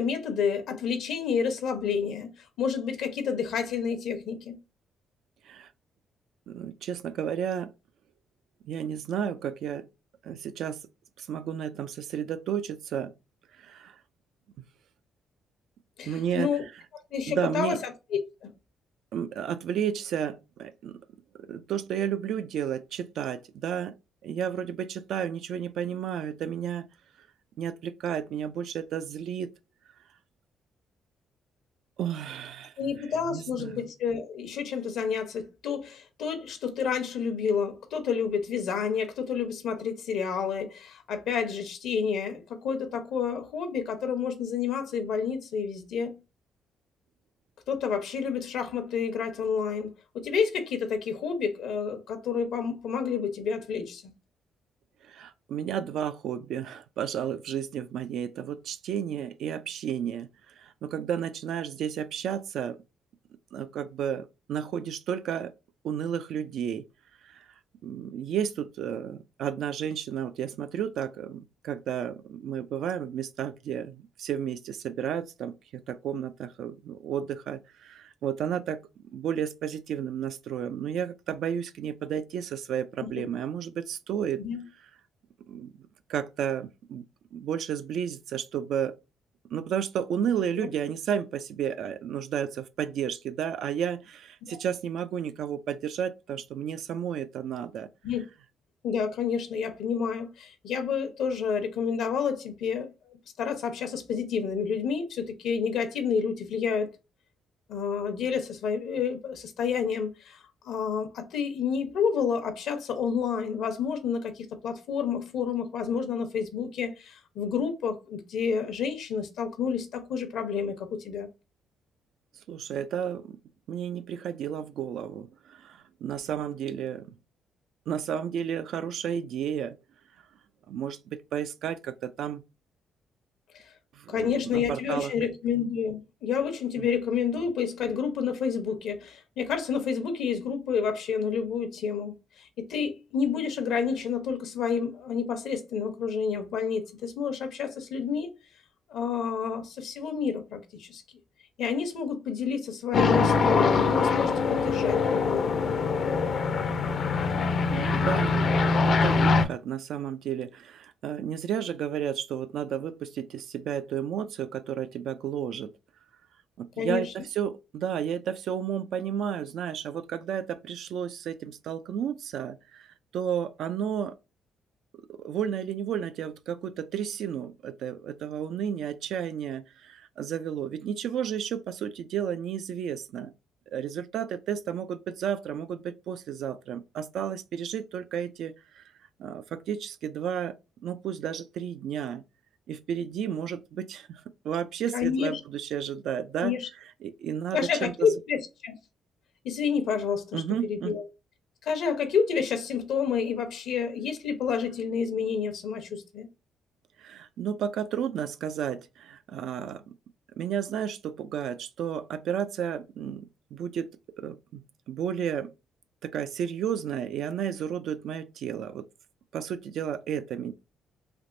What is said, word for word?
Методы отвлечения и расслабления. Может быть, какие-то дыхательные техники. М, честно говоря, я не знаю, как я, э, сейчас смогу на этом сосредоточиться. Мне, Ну, ты еще да, пыталась мне отвлечься? м, отвлечься, э, н э, то, что я люблю делать- читать, да. Я вроде бы читаю, ничего не понимаю, это меня не отвлекает, меня больше это злит. Ой, Ты не не пыталась, может знаю. быть, э, еще чем-то заняться? То то, что ты раньше любила. Кто-то любит вязание, кто-то любит смотреть сериалы, опять же, чтение. Какое-то такое хобби, которым можно заниматься и в больнице, и везде. Кто-то вообще любит в шахматы играть онлайн. У тебя есть какие-то такие хобби, к э, которые пом помогли бы тебе отвлечься? У меня два хобби, пожалуй, в жизни в моей. Это вот чтение и общение. Но когда начинаешь здесь общаться, м, как бы находишь только унылых людей. М, есть тут, э, одна женщина, вот я смотрю так, э, когда мы бываем в местах, где все вместе собираются, там, в каких-то комнатах, э, отдыха. Вот она так более с позитивным настроем. Но я как-то боюсь к ней подойти со своей Мгм. проблемой. А может быть, стоит? Мгм. М, как-то, м, больше сблизиться, чтобы ну, потому что унылые люди, они сами по себе, э, нуждаются в поддержке, да. А я сейчас не могу никого поддержать, потому что мне самой это надо. Мгм. Да, конечно, я понимаю. Я бы тоже рекомендовала тебе стараться общаться с позитивными людьми. Всё-таки негативные люди влияют, а, делятся своим, э, состоянием. А, а ты не пробовала общаться онлайн? Возможно, на каких-то платформах, форумах, возможно, на "Фейсбуке", в группах, где женщины столкнулись с такой же проблемой, как у тебя? Слушай, это мне не приходило в голову. На самом деле на самом деле хорошая идея. Может быть, поискать как-то там в Конечно, на я тебе очень порталах этих. рекомендую. Я очень тебе рекомендую поискать группы на "Фейсбуке". Мне кажется, на "Фейсбуке" есть группы вообще на любую тему. И ты не будешь ограничена только своим, а, непосредственным окружением в больнице. Ты сможешь общаться с людьми, а, со всего мира практически. И они смогут поделиться своими историями, вы сможете поддержать друг друга. Да, это выход на самом деле. Э, не зря же говорят, что вот надо выпустить из себя эту эмоцию, которая тебя гложет. Вот я это Конечно. всё да, я это всё умом понимаю, знаешь, а вот когда это пришлось с этим столкнуться, то оно, э, вольно или невольно, тя вот в какую-то трясину это этого уныния, отчаяния завело. Ведь ничего же еще, по сути дела, неизвестно. Э, результаты теста могут быть завтра, могут быть послезавтра. Осталось пережить только эти, а, фактически два, ну, пусть даже три дня. И впереди, может быть, вообще светлое Конечно, будущее ожидает, да? конечно. И и надо Скажи, а чем-то какие у з тебя сейчас извини, пожалуйста, что Мгм, м. перебила. Скажи, а какие у тебя щас симптомы и вообще есть ли положительные изменения в самочувствии? Ну, пока трудно сказать. А, меня знаешь, что пугает? Что операция, м, будет, э, м, более такая серьезная, и она изуродует моё тело. Вот, ф по сути дела, это ме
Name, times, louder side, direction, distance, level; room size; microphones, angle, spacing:
voice 1, 0.0-4.6 16.0-16.6 17.1-17.9 18.4-18.5 32.8-46.2 47.7-54.1 83.2-83.3 84.4-84.6 90.6-90.7 94.5-94.6 98.0-98.2 98.8-102.9 103.4-106.9 107.7-110.4 110.6-121.3 133.5-133.6 134.1-148.3 148.9-151.0 151.6-155.6 166.8-167.1 194.9-195.4 196.4-196.7 197.5-198.7 199.4-201.0 201.6-206.3, left 6 dB, 80° left, 0.9 m, -29 dB
voice 2, 6.5-7.7 8.6-9.9 10.2-10.8 11.2-13.1 13.6-14.0 14.6-14.7 16.0-16.5 17.3-17.8 19.1-21.0 21.4-24.0 24.2-26.9 27.2-27.3 27.6-29.5 32.0-32.7 33.3-33.8 55.0-62.8 63.5-65.5 65.8-66.8 67.2-67.5 67.8-78.8 79.1-84.4 85.5-85.7 86.1-87.0 87.3-89.0 89.5-97.9 122.5-123.4 123.7-127.1 127.9-129.8 130.7-132.4 133.9-135.1 136.8-136.9 157.7-158.5 158.9-165.7 166.6-174.2 175.0-183.3 183.7-188.8 189.2-190.6 190.8-192.2 192.7-196.5 197.0-198.2 200.3-201.0 207.0-209.9 210.4-213.9 214.2-215.5 216.0-218.9 219.3-220.5, right 9 dB, 75° right, 0.3 m, -32 dB
sound 1, 152.9-159.4, left 4 dB, 60° left, 0.5 m, -23 dB
3.4 x 2.8 x 2.6 m
cardioid pair, 90°, 0 cm